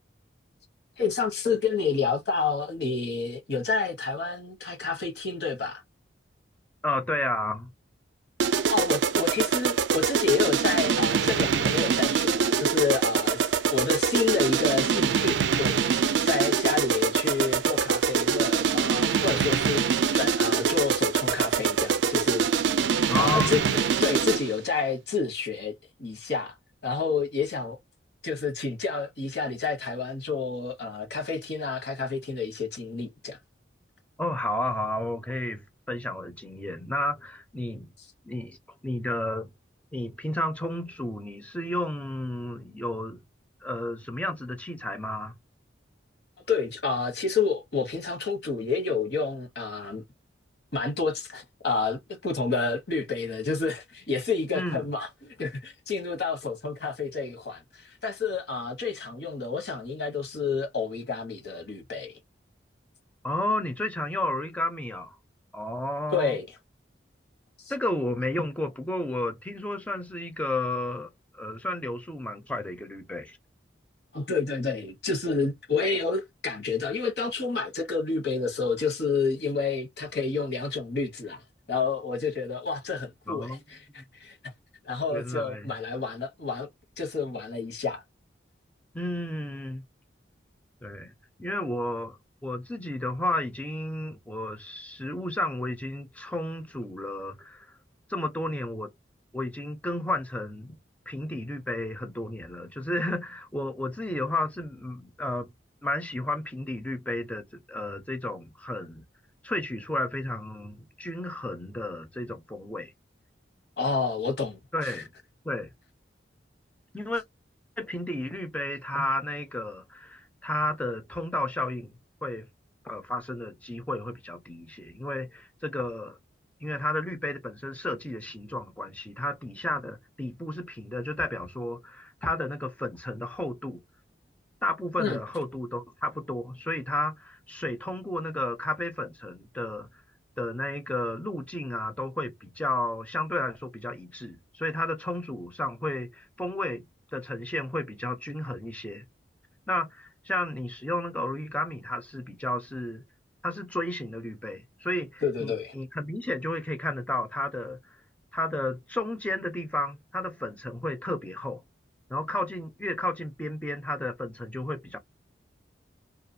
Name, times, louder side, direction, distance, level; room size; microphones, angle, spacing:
voice 1, 1.0-5.8 8.7-19.8 20.1-22.4 23.2-26.5 26.8-27.8 28.2-33.4 46.5-50.0 50.7-62.1 66.1-66.5 74.1-81.4 81.7-83.6 84.2-84.4 84.8-86.7 87.0-88.0 113.8-115.0 135.0-135.2 155.2-155.7, left 5 dB, 60° left, 1.0 m, -29 dB
voice 2, 6.8-7.7 23.1-23.8 34.2-37.9 38.2-38.6 38.8-39.5 39.9-43.2 43.6-45.3 54.5-54.9 63.2-65.2 65.5-66.4 67.7-73.4 83.3-83.6 85.1-85.7 88.9-89.8 90.8-91.1 91.4-97.7 98.1-98.9 99.3-100.8 101.1-105.5 105.8-109.0 109.4-112.9 114.7-115.1 115.4-115.7 116.9-117.2 117.8-121.9 122.2-122.5 122.8-126.2 126.6-133.8 134.6-139.9 140.4-146.9 147.1-149.0 149.7-153.0 153.4-157.8 158.3-161.6 162.1-165.0, left 1 dB, 10° left, 0.4 m, -32 dB
sound 1, 8.4-24.6, right 6 dB, 70° right, 0.3 m, -24 dB
2.4 x 2.2 x 2.5 m
head